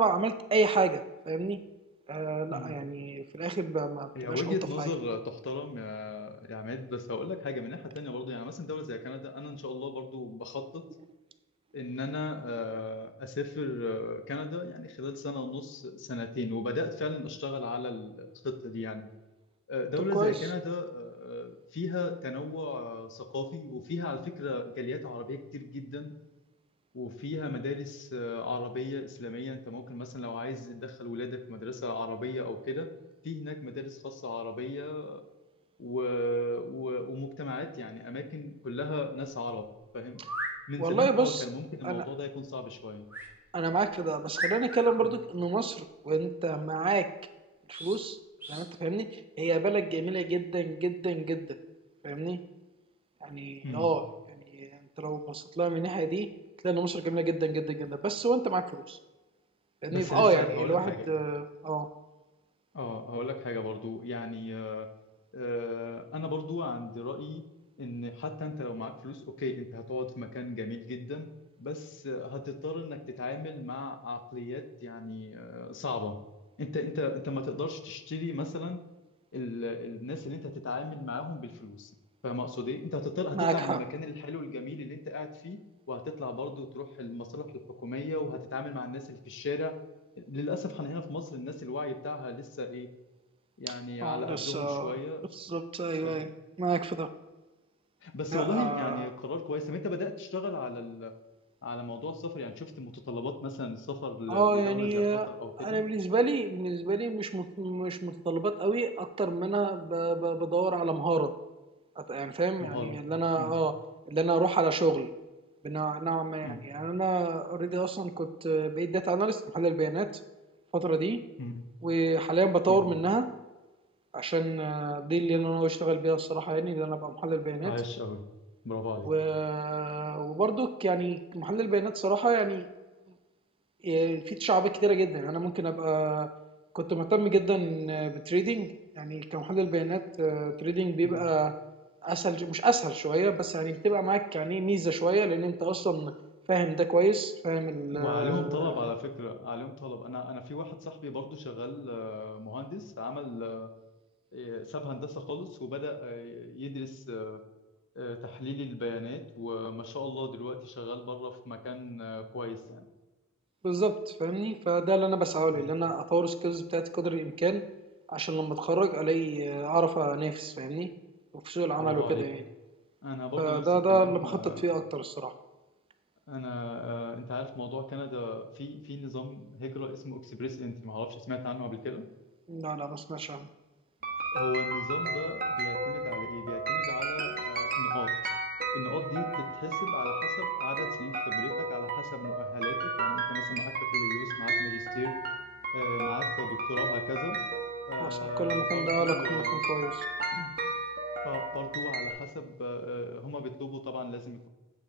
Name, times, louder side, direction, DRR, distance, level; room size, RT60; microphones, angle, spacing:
voice 1, 0.0-1.6 2.1-4.9 20.1-20.3 40.8-41.4 41.8-42.0 43.5-47.1 47.7-48.2 48.5-49.0 49.4-51.5 52.0-52.4 53.2-54.0 54.5-54.7 55.0-56.3 56.6-59.0 59.8-61.9 83.3-83.8 93.7-93.8 94.0-95.0 95.4-96.3 96.6-97.1 98.3-99.1 104.3-105.3 105.6-111.3 112.0-113.7 114.1-115.1 115.6-120.1 120.7-121.2 121.8-123.3 124.1-127.7 129.1-132.7 133.8-136.3 136.7-138.7 139.0-141.5 142.0-146.1 146.5-148.7 163.6-167.6 168.1-170.9 171.4-172.4 173.4-175.3 182.5-183.5 198.0-200.0, right 3 dB, 25° right, 11 dB, 0.4 m, -29 dB
voice 2, 4.2-10.9 11.7-19.1 19.7-26.1 26.9-32.9 33.2-35.2 35.8-39.7 39.9-40.2 40.7-43.1 45.0-45.1 53.6-53.9 59.9-61.1 62.7-64.9 65.3-67.4 67.8-71.3 71.6-76.2 76.6-78.8 79.3-81.9 82.2-85.6 85.9-89.7 90.3-92.9 93.6-95.3 96.0-96.3 98.0-101.1 101.6-105.8 112.6-113.0 113.4-113.5 116.4-116.6 121.4-121.6 122.7-123.0 127.6-128.2 128.6-129.1 141.0-141.2 147.9-153.7 154.3-157.4 158.0-162.9 165.5-165.7 171.8-172.3 173.0-174.6 176.3-182.1 184.3-188.1 188.7-195.2 195.7-197.4 197.9-199.6 200.3-200.5 201.2-204.5, left 2 dB, 55° left, 9 dB, 0.7 m, -36 dB
sound 1, 40.1-40.6 43.1-43.3 43.8-43.9 44.3-45.0 47.7-48.0 48.4-48.7, right 1 dB, 10° right, 1.0 m, -35 dB
sound 2, 184.0-202.1, right 3 dB, 40° right, 1.1 m, -33 dB
8.5 x 5.6 x 3.8 m, 1.1 s
head